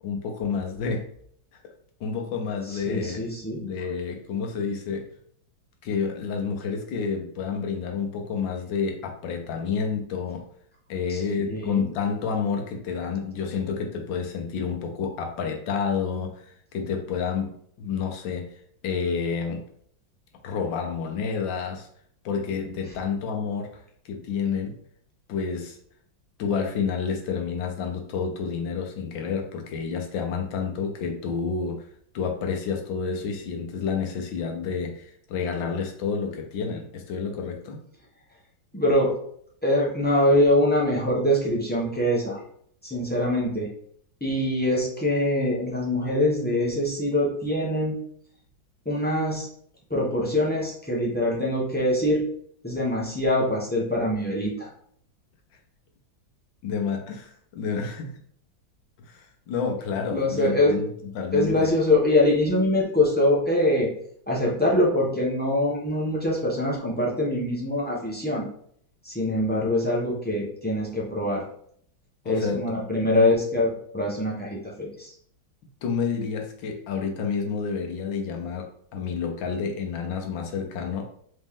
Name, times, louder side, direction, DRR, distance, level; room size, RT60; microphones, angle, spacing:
voice 1, 0.0-1.0 2.0-3.2 3.6-5.0 5.8-10.4 10.9-16.3 16.7-17.5 17.8-18.4 18.8-19.6 20.4-21.9 22.2-23.7 24.1-24.7 25.3-25.8 26.4-31.8 32.1-37.8 56.6-58.1 59.0-60.8 61.1-61.7 72.2-72.8 73.1-73.4 75.8-81.0, left 5 dB, 80° left, 3 dB, 1.5 m, -29 dB
voice 2, 2.7-3.6 11.1-11.9 38.7-39.2 39.6-42.4 42.8-43.7 44.2-48.0 48.8-49.5 49.9-52.3 52.6-54.7 60.1-60.8 61.3-63.9 64.3-68.4 69.0-71.4 72.2-75.1, left 1 dB, 10° left, -6 dB, 0.5 m, -24 dB
4.1 x 3.1 x 3.6 m, 0.63 s
omnidirectional pair, 2.1 m